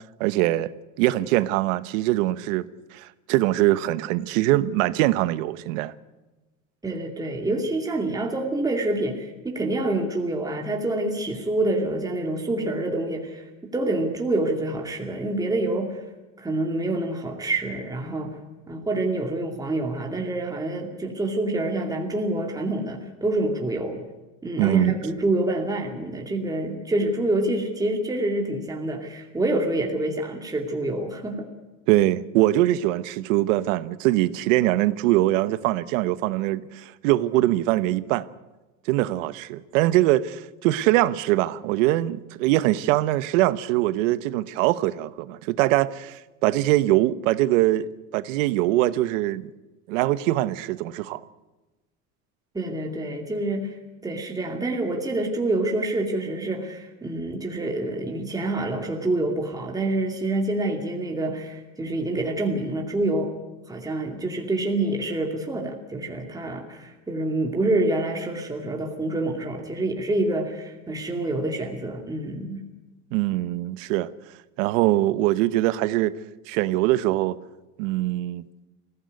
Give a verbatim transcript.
而且也很健康啊。其实这种是这种是很很其实蛮健康的油，现在。对对对，尤其像你要做烘焙食品，你肯定要用猪油啊。他做那个起酥的时候，像那种酥皮儿的东西，都得用猪油是最好吃的，用别的油可能没有那么好吃。然后啊，或者你有时候用黄油哈，但是好像就做酥皮儿，像咱们中国传统的都是用猪油，嗯，而且还有什嗯。么猪油拌饭什么的，这个确实猪油其实其实确实是挺香的。我有时候也特别想吃猪油。对，我就是喜欢吃猪油拌饭，自己提炼点儿那猪油，然后再放点酱油，放到那个热乎乎的米饭里面一拌，真的很好吃。但是这个就适量吃吧，我觉得也很香，但是适量吃，我觉得这种调和调和嘛，就大家把这些油，把这个把这些油啊，就是来回替换着吃，总是好。对对对，就是对，是这样。但是我记得猪油说是确实是，嗯，就是呃以前哈老说猪油不好，但是实际上现在已经那个就是已经给它证明了，猪油好像就是对身体也是不错的，就是它就是嗯不是原来说说说的洪水猛兽，其实也是一个呃食用油的选择。嗯。嗯，是。然后我就觉得还是选油的时候，嗯，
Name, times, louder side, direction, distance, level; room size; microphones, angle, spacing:
voice 1, 0.2-0.7 1.0-5.9 24.6-25.0 31.9-38.2 38.9-49.5 49.9-51.2 73.1-74.1 74.6-76.1 76.5-77.4 77.8-78.5, right 16 dB, 80° right, 1.0 m, -22 dB
voice 2, 6.8-13.4 13.7-16.0 16.4-18.4 18.7-24.0 24.4-31.5 52.5-53.7 54.0-63.3 63.7-72.6, right 2 dB, 10° right, 2.5 m, -27 dB
21.0 x 16.0 x 9.4 m
supercardioid pair, 135°, 38 cm